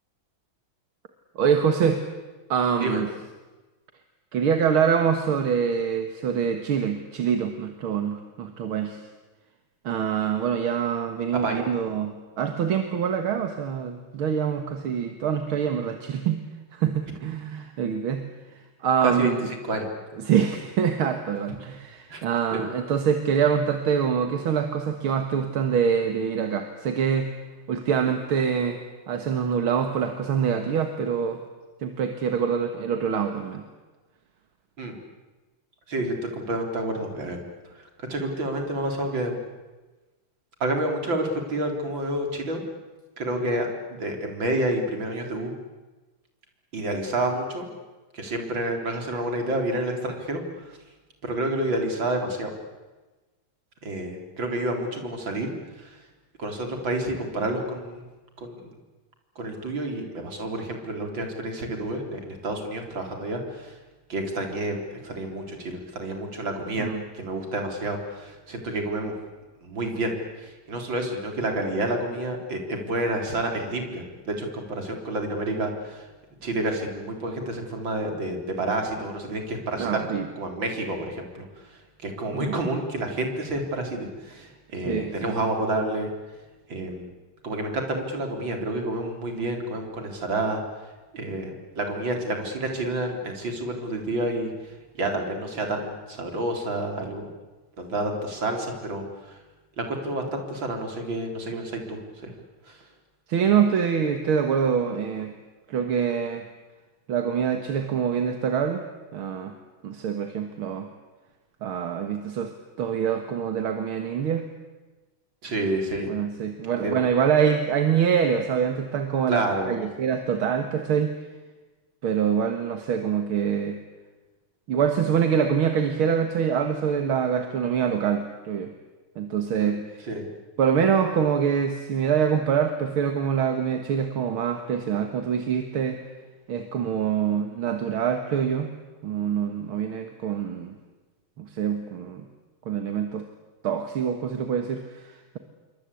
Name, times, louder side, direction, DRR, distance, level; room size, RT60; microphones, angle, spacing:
voice 1, 1.4-2.0 2.5-3.1 4.3-9.0 9.8-16.4 16.7-18.2 18.8-19.4 20.2-27.3 27.7-28.8 29.1-31.4 31.8-33.6 66.8-67.0 79.8-80.3 82.3-82.6 84.8-85.4 103.3-105.3 105.7-106.5 107.1-108.9 109.1-109.5 109.8-110.9 111.6-114.5 116.1-121.1 122.0-123.8 124.7-128.7 129.2-130.0 130.6-136.0 136.5-138.7 139.0-140.8 141.4-142.2 142.7-143.3 143.6-145.4, right 7 dB, 80° right, 7 dB, 2.4 m, -25 dB
voice 2, 19.0-19.9 22.1-22.2 22.5-22.6 34.8-34.9 35.9-37.4 37.7-39.4 40.6-42.6 43.2-45.5 46.7-47.7 48.1-50.8 51.2-52.5 53.8-55.5 55.8-56.0 56.4-58.0 58.4-58.7 59.4-63.8 64.1-69.1 69.6-76.1 76.4-86.1 86.7-87.1 87.4-90.6 91.1-97.3 97.8-99.4 99.8-102.4 102.7-102.8 115.4-116.1 116.7-117.0 119.3-119.7 129.6-129.8 130.1-130.3, right 1 dB, 65° right, 4 dB, 4.6 m, -29 dB
27.5 x 24.0 x 8.4 m, 1.2 s
omnidirectional pair, 2.3 m